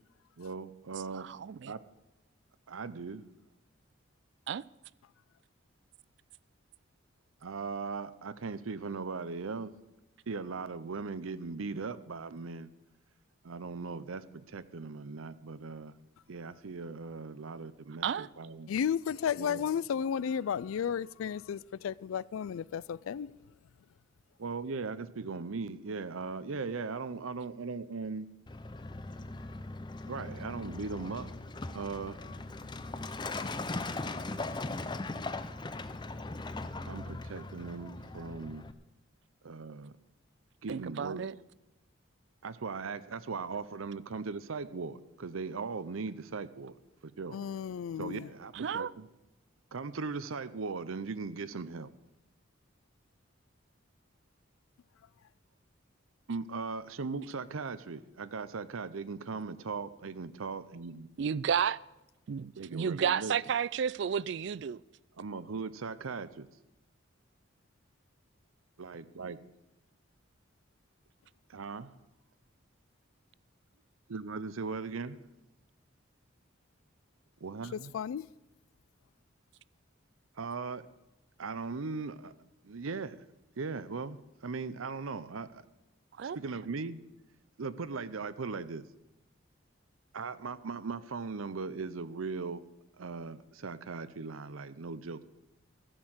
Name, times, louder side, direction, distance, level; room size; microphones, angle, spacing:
voice 1, 0.4-1.3 1.7-1.8 2.7-3.2 7.4-9.7 10.3-12.7 13.4-15.9 16.3-18.7 19.4-19.6 24.4-28.3 30.1-31.3 31.7-32.2 36.8-38.7 39.4-39.9 40.6-41.2 42.4-46.7 47.0-47.4 48.0-49.1 49.7-51.9 56.3-61.1 62.6-63.3 65.2-66.5 68.8-69.4 71.5-71.9 74.1-75.2 77.4-77.9 80.4-80.8 81.4-82.3 82.6-83.2 83.6-85.6 86.2-87.0 87.6-88.8 90.1-92.6 93.0-95.2, right 4 dB, 85° right, 0.7 m, -39 dB
voice 2, 1.1-1.7 4.5-4.6 18.0-18.3 40.7-41.3 48.5-48.9 61.2-61.8 62.3-64.8 86.2-86.4, right 7 dB, 60° right, 0.3 m, -32 dB
voice 3, 18.7-23.3 47.3-48.3 77.9-78.3, left 8 dB, 85° left, 0.3 m, -33 dB
Truck, 28.5-38.7, left 2 dB, 20° left, 0.5 m, -39 dB
14.0 x 6.4 x 7.8 m
head